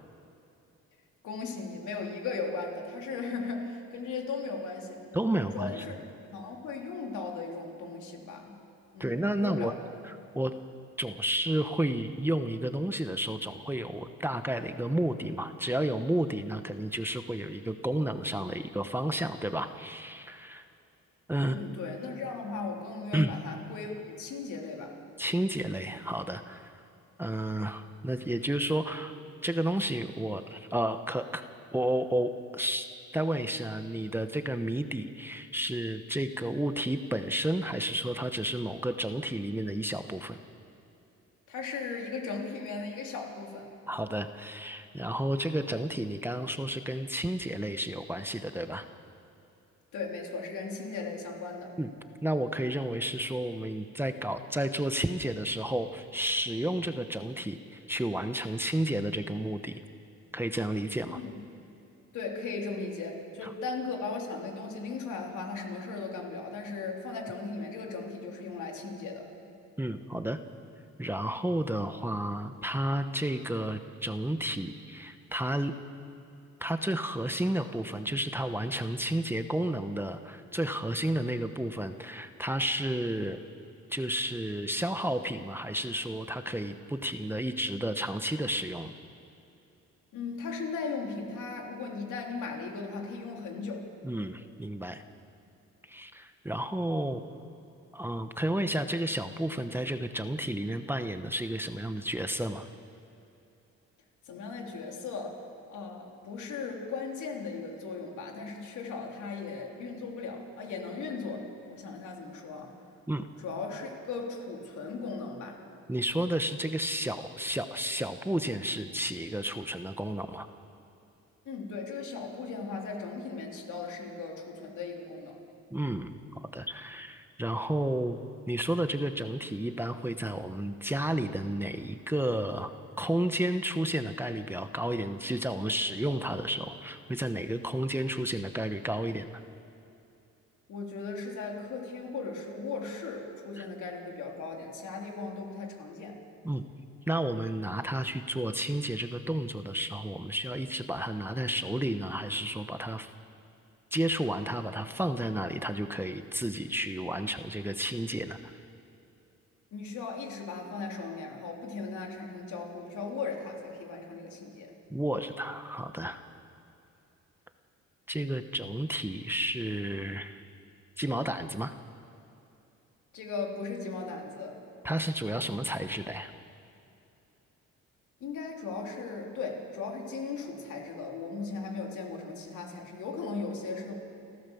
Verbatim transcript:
恭喜你，没有一个有关的，它是跟这些都没有关系。都没有关系。我觉得日常会用到的一种东西吧，对，那嗯，那我用不了。我总是会用一个东西的时候，总会有大概的一个目的嘛。只要有目的，那肯定就是会有一个功能上的一个方向，对吧？嗯，嗯，对，那这样的话，我更愿意把它归为清洁类吧。清洁类，好的。嗯，那也就是说，这个东西我呃可可我我是再问一下，你的这个谜底是这个物体本身，还是说它只是某个整体里面的一小部分？它是一个整体里面的一个小部分。好的，然后这个整体你刚刚说是跟清洁类是有关系的，对吧？对，没错，是跟清洁类相关的。嗯，那我可以认为是说我们在搞在做清洁的时候，使用这个整体去完成清洁的这个目的，可以这样理解吗？嗯，对，可以这么理解。就单个把我想的那东西拎出来的话，它什么事儿都干不了。但是放在整体里面，这个整体就是用来清洁的。嗯，好的。然后的话，它这个整体，它它最核心的部分，就是它完成清洁功能的最核心的那个部分，它是就是消耗品吗？还是说它可以不停的、一直的、长期的使用？嗯，它是耐用品，它如果你一旦你买了一个的话，可以用很久。嗯，明白。然后，嗯，可以问一下，这个小部分在这个整体里面扮演的是一个什么样的角色吗？怎么样的角色？呃，不是关键的一个作用吧，但是缺少它也运作不了啊，也能运作。我想一下怎么说啊，嗯，主要是一个储存功能吧。你说的是这个小小小部件是起一个储存的功能吗？嗯，对，这个小部件的话，在整体里面起到的是一个储存的一个功能。嗯，好的。然后你说的这个整体一般会在我们家里的哪一个空间出现的概率比较高一点？就在我们使用它的时候，会在哪个空间出现的概率高一点呢？我觉得是在客厅或者是卧室出现的概率会比较高一点，其他地方都不太常见。嗯，那我们拿它去做清洁这个动作的时候，我们需要一直把它拿在手里呢，还是说把它接触完它，把它放在那里，它就可以自己去完成这个清洁呢？你需要一直把它放在手里面，然后不停的跟它产生交互，你需要握着它才可以完成这个清洁。握着它，好的。这个整体是鸡毛掸子吗？这个不是鸡毛掸子，它是主要什么材质的呀？应该主要是对，主要是金属材质的。我目前还没有见过什么其他材质，有可能有些是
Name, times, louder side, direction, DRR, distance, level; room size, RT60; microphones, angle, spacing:
voice 1, 1.2-5.0 5.4-6.0 6.3-8.5 8.9-9.8 21.4-25.0 41.5-43.7 49.9-51.7 61.1-61.4 62.1-69.3 90.1-93.8 104.2-105.4 105.7-112.7 113.4-115.6 121.4-125.4 140.7-146.2 159.7-164.7 173.1-174.6 178.2-183.9, left 4 dB, 75° left, 1 dB, 3.4 m, -37 dB
voice 2, 5.1-5.8 9.0-9.7 10.0-10.5 11.0-20.7 21.3-21.6 23.1-23.3 25.2-26.8 27.2-29.1 29.4-31.4 31.7-32.9 33.1-40.4 43.9-48.9 51.8-51.9 52.2-59.8 60.3-61.2 63.4-63.5 69.8-70.4 71.0-75.7 76.6-83.4 83.9-88.9 94.0-95.0 95.9-97.2 97.9-102.7 113.1-113.3 115.9-120.5 125.7-128.2 128.5-139.4 143.6-143.7 146.4-146.6 147.1-153.1 153.9-158.5 164.9-166.2 168.1-170.4 171.0-171.7 174.8-176.3, right 1 dB, 5° right, 8 dB, 1.0 m, -32 dB
29.0 x 13.0 x 7.1 m, 2.8 s
cardioid pair, 90°, 30 cm